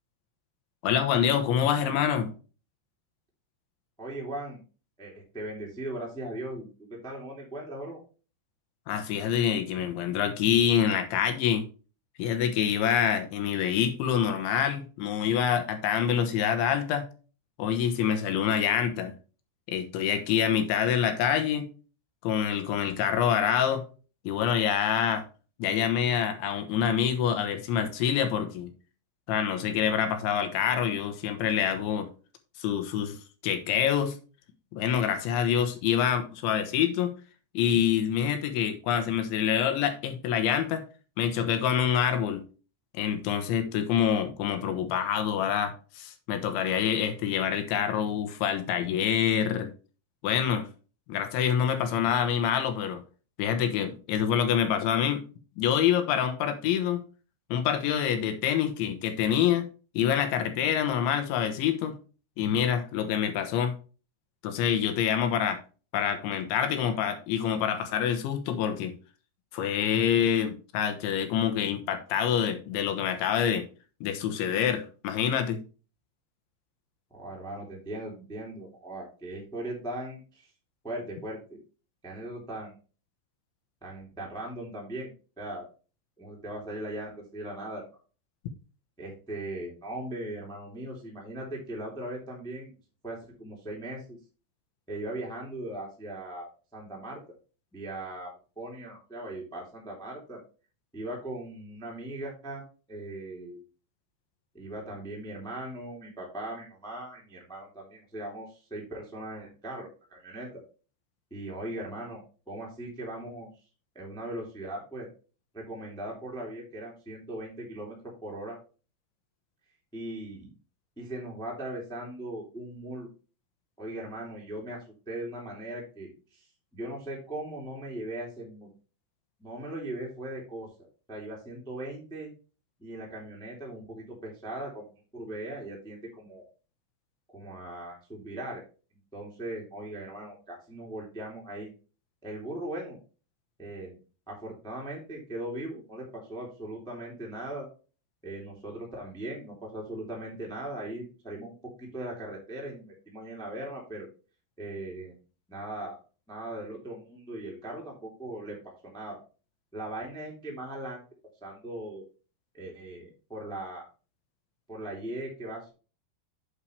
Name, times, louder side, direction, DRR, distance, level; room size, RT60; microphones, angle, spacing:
voice 1, 0.8-2.3 8.9-11.7 12.2-17.0 17.6-19.1 19.7-21.7 22.2-23.8 24.3-25.2 25.6-28.7 29.3-32.1 32.6-33.2 33.4-34.2 34.7-37.1 37.6-40.8 41.2-42.4 42.9-49.7 50.2-50.7 51.1-53.0 53.4-55.2 55.6-57.0 57.5-59.7 60.0-62.0 62.4-63.7 64.4-65.6 65.9-68.9 69.5-73.7 74.0-75.6, left 9 dB, 75° left, 7 dB, 3.5 m, -26 dB
voice 2, 4.0-4.6 5.0-8.0 77.1-80.5 80.8-81.4 82.0-82.7 83.8-85.7 86.2-87.8 89.0-92.7 93.0-94.2 94.9-97.2 97.7-98.3 98.6-100.4 100.9-102.6 102.9-103.6 104.5-110.6 111.3-113.5 113.9-115.1 115.5-118.6 119.9-120.5 121.0-123.1 123.8-126.5 126.7-128.7 129.4-130.7 131.1-132.3 132.8-134.9 135.1-136.4 137.3-138.6 139.1-141.7 142.2-143.0 143.6-144.0 144.3-147.7 148.2-154.1 154.6-155.2 155.5-156.0 156.3-159.2 159.7-161.0 161.4-162.0 162.5-163.9 164.7-165.7, right 1 dB, ahead, -3 dB, 2.2 m, -39 dB
8.8 x 8.1 x 3.3 m, 0.35 s
omnidirectional pair, 5.4 m